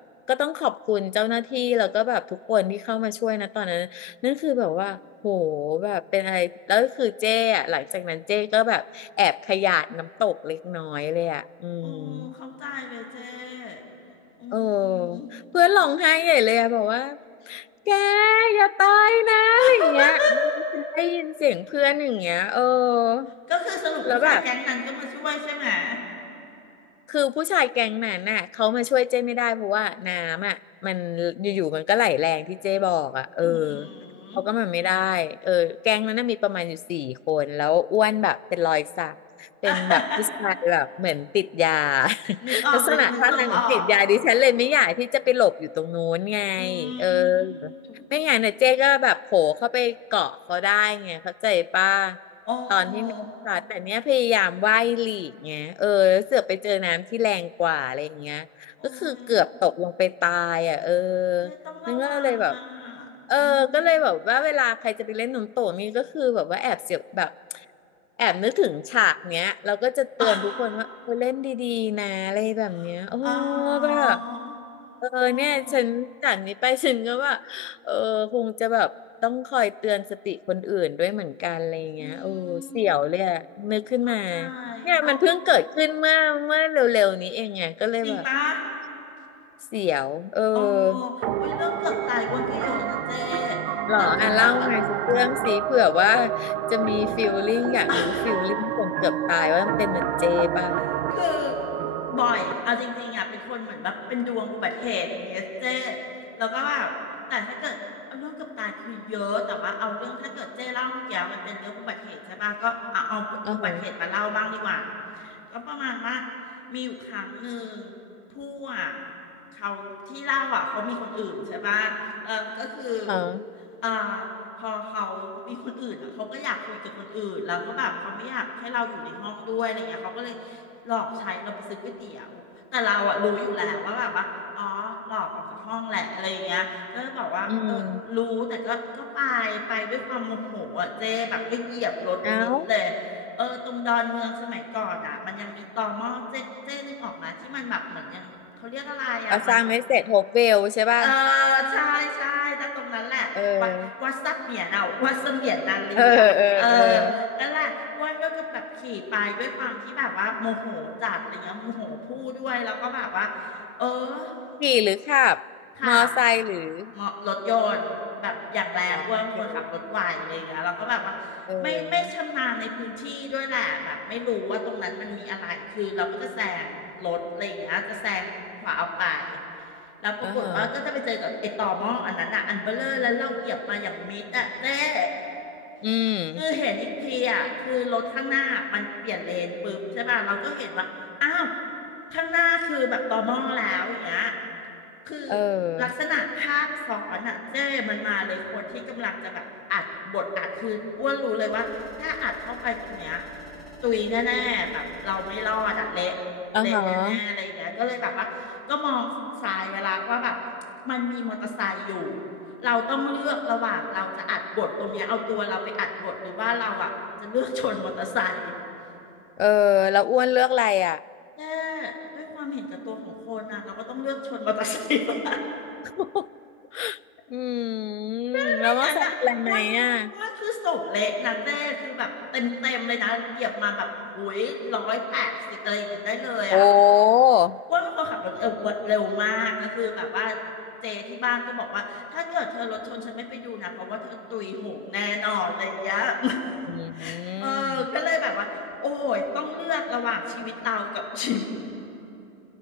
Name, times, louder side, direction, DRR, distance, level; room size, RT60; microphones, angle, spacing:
voice 1, 0.3-5.0 5.2-12.3 14.5-17.2 17.5-20.2 20.8-23.3 24.1-24.4 27.1-33.9 34.4-40.0 40.4-47.7 48.1-52.2 52.7-53.1 53.4-61.5 61.9-62.6 63.3-67.3 68.2-74.2 75.0-78.9 79.2-84.5 84.8-88.2 89.7-91.0 93.9-100.8 113.5-113.8 123.1-123.4 137.5-138.0 142.2-142.7 149.3-151.1 153.3-153.9 156.0-157.2 164.6-165.4 165.8-166.9 168.9-169.0 169.5-169.6 171.5-172.0 180.2-180.7 185.8-186.4 195.3-195.9 206.5-207.2 219.4-221.0 226.0-226.3 226.7-227.0 227.3-230.1 236.5-237.6 246.7-247.9, left 13 dB, 55° left, 23 dB, 0.5 m, -23 dB
voice 2, 11.8-13.8 14.4-15.3 19.5-20.4 23.5-26.0 33.4-34.4 39.6-40.2 42.2-43.9 46.6-47.5 47.9-48.0 52.5-53.3 58.8-59.4 61.4-63.1 63.4-63.7 70.2-70.4 73.2-74.5 75.3-75.8 82.0-82.9 84.0-85.2 88.0-88.6 90.5-91.1 91.4-93.6 94.0-94.7 97.9-98.2 101.1-101.6 102.1-106.0 106.4-106.9 107.3-107.8 108.1-114.9 115.2-116.2 116.7-117.9 118.3-119.0 119.5-121.9 122.2-123.2 123.8-124.3 124.6-130.6 130.8-132.4 132.7-134.3 134.6-148.3 148.6-149.6 151.0-153.3 153.6-153.7 154.0-156.2 156.5-164.3 165.8-166.1 166.9-178.3 178.6-179.4 180.0-185.1 186.4-190.9 191.2-191.5 192.1-194.3 195.1-195.4 195.8-199.4 199.7-203.2 203.8-206.2 206.6-209.1 209.4-210.4 210.8-212.2 212.6-216.9 217.2-218.5 221.4-225.4 228.3-229.1 229.4-229.6 230.1-233.9 234.1-236.7 237.7-240.4 240.8-246.4 246.9-248.5 248.8-251.4, left 6 dB, 25° left, 3 dB, 2.8 m, -28 dB
sound 1, 91.2-102.5, right 12 dB, 40° right, 0.8 m, -27 dB
sound 2, 201.5-205.8, equal, ahead, 6.9 m, -45 dB
27.5 x 16.0 x 7.8 m, 2.9 s
hypercardioid pair, 120°, 44 cm